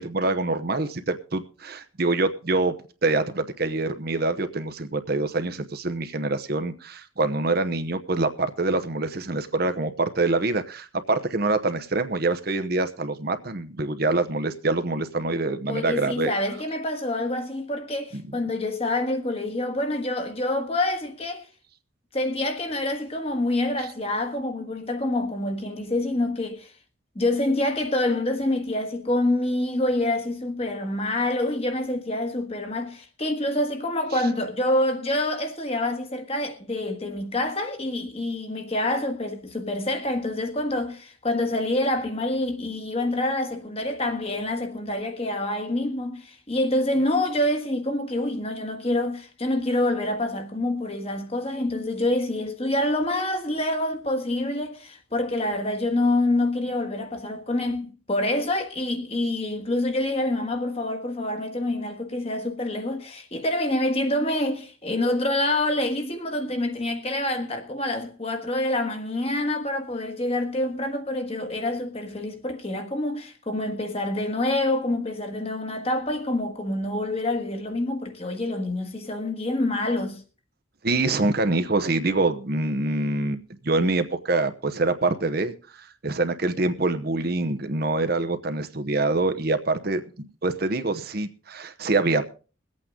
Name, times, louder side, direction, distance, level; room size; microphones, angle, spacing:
voice 1, 0.0-2.7 3.0-16.3 18.1-18.2 34.1-34.2 80.8-92.3, right 2 dB, 50° right, 0.9 m, -25 dB
voice 2, 15.7-21.5 22.1-26.7 27.1-80.2, left 1 dB, 30° left, 1.5 m, -26 dB
22.0 x 8.6 x 3.7 m
head